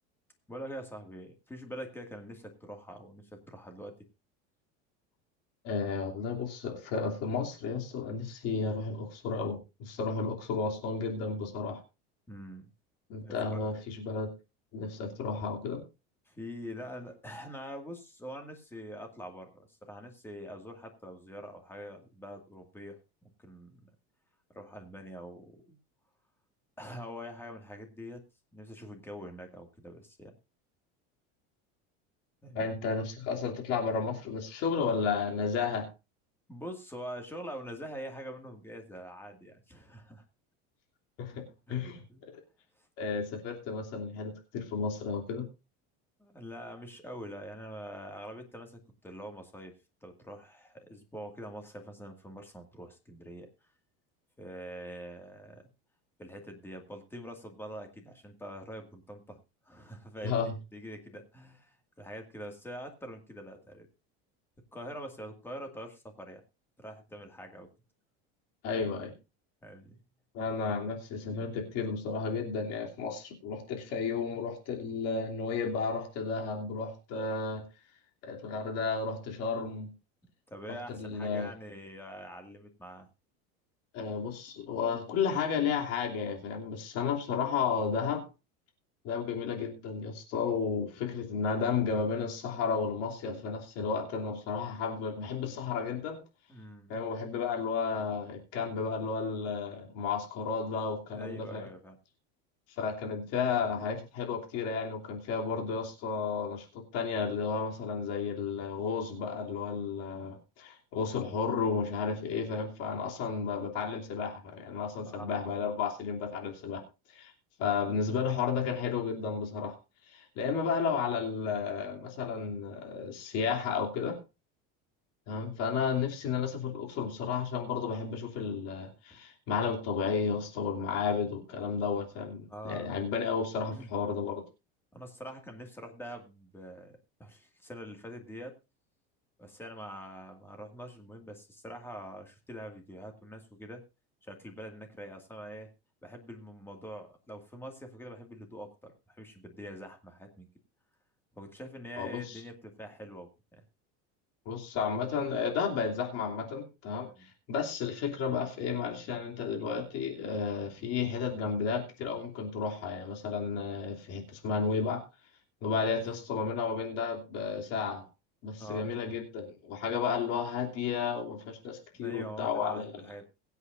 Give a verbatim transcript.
بقول لك إيه يا صاحبي، فيش بلد كده كان نفسك تروحها او نفسك تروحها دلوقتي؟ آه والله بص في, في مصر يا اسطى أنا نفسي أروح الأقصر أوي، نفسي أروح الأقصر وأسوان جدا بصراحة. امم أنت مفيش بلد نفسك تروحها أو كده؟ في لا لا انا بص، هو انا نفسي اطلع بره الصراحه، نفسي ازور حتى لو زياره او حاجه بلد اوروبيه. ممكن اروح المانيا او او اي حاجه من الحاجات ديت. نفسي اشوف الجو هناك او كده بس يعني. يعني أنت نفسك أصلا تطلع برا مصر بس شغل ولا نزاهة؟ بص، هو شغل او نزاهه اي حاجه منهم جايزه عادي يعني. آه سافرت مثلا حتت كتير في مصر أو كده؟ لا مش قوي، لا يعني انا اغلبيتها مثلا كنت اللي هو مصايف. انت بتروح اسبوع كده مصيف مثلا في مرسى مطروح، اسكندريه، في في الحتت دي، بلطيم، راس البر اكيد عشان انت قريب من طنطا. فاهمني، آه دي كده كده الحاجات كده، بس اكتر من كده لا تقريبا. القاهره، بس القاهره طيارة سفر يعني، رايح تعمل حاجه او كده. أيوه أيوه. فاهمني. أنا عن نفسي سافرت كتير بصراحة جدا يعني في مصر، رحت الفيوم، رحت النويبع، رحت دهب، رحت آه، الغردقة، رحت شرم، طب ايه رحت احسن حاجه يعني علمت معاه؟ آه بص، هو كل حاجة ليها حاجة يعني فاهم، بس أنا بصراحة دهب دهب جميلة جدا يا اسطى، وفكرة إنها دمجة ما بين الصحراء والمصيف في نفس الوقت. أنا بصراحة حابب بحب الصحراء جدا امم فاهم، وبحب بقى اللي هو الكامب بقى اللي هو المعسكرات بقى والكلام ده ايوه ايوه فاهم. فاهم. فكانت فيها حاجات حلوة كتيرة يعني، وكان فيها برضه يا اسطى نشاطات تانية اللي هو مثلا زي الغوص بقى اللي هو الغوص الحر ومش عارف ايه فاهم. فأنا أصلا ب- بتعلم سباحة فاهم؟ يعني أنا أصلا اه سباح بقالي أربع سنين بتعلم سباحة. فبالنسبة لي الحوار ده كان حلو جدا بصراحة. لا إما بقى لو على ال- مثلا السياحة أو كده تمام، فأنا نفسي إن أنا أسافر الأقصر بصراحة، عشان برضه بحب أشوف المعالم الطبيعية يا اسطى والمعابد والكلام دوت فاهم، يعني اه عجباني أوي بصراحة في الحوار ده برضه. انا الصراحه كان نفسي اروح دهب آه، السنه اللي فاتت ديت، بس يعني ما ما رحناش. المهم بس الصراحة شفت لها فيديوهات والناس وكده، شكل البلد هناك رايقة أصلا. إيه، بحب الموضوع لو في مصيف وكده، بحب الهدوء أكتر، ما بحبش يبقى الدنيا زحمة حاجات من كده. فكنت شايف إن هي هو إيه، الدنيا بص بتبقى فيها حلوة وكده يعني. بص عامة دهب بقت زحمة عامة تمام، مم. بس الفكرة بقى في إيه معلش، يعني أنت دلوقتي آه، في حتت جنب دهب كتير أوي ممكن تروحها، يعني مثلا آه، في حتة اسمها نويبع. نويبع ديت يا اسطى ما بينها وما بين دهب آه، ساعة بس، اه جميلة جدا وحاجة بقى اللي هو هادية ومفيهاش ناس كتير أيوة، هو وبتاع، أنا بحب وعلى الحاجات دي.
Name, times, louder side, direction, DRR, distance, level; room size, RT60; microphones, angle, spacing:
voice 1, 0.5-3.9 12.3-12.7 13.2-13.7 16.3-23.9 24.5-25.8 26.8-28.2 28.5-30.4 32.4-32.7 36.5-40.2 41.7-41.8 42.1-42.2 42.8-42.9 46.2-49.7 50.0-53.5 54.4-55.6 56.2-59.4 59.6-60.4 60.7-63.9 64.7-66.4 66.8-67.7 69.6-70.0 80.5-83.1 96.5-96.9 101.1-102.0 115.0-115.4 129.1-129.2 132.5-132.9 133.7-133.9 134.9-138.6 139.4-143.8 144.2-145.7 146.0-150.5 151.4-153.6 157.2-157.3 168.6-168.9 171.9-173.2, equal, 5° left, 4 dB, 2.1 m, -45 dB
voice 2, 5.6-11.8 13.1-14.3 14.7-15.8 32.5-35.9 41.2-42.0 43.0-45.5 60.2-60.5 68.6-69.1 70.3-77.6 78.2-79.9 80.9-81.5 83.9-88.2 89.0-96.2 96.9-101.7 102.8-116.8 117.1-117.3 117.6-119.8 120.1-124.2 125.3-134.4 152.0-152.4 154.4-165.0 165.6-168.0 168.4-172.9, left 5 dB, 50° left, 2 dB, 3.0 m, -32 dB
22.5 x 8.2 x 2.6 m, 0.28 s
cardioid pair, 155°, 32 cm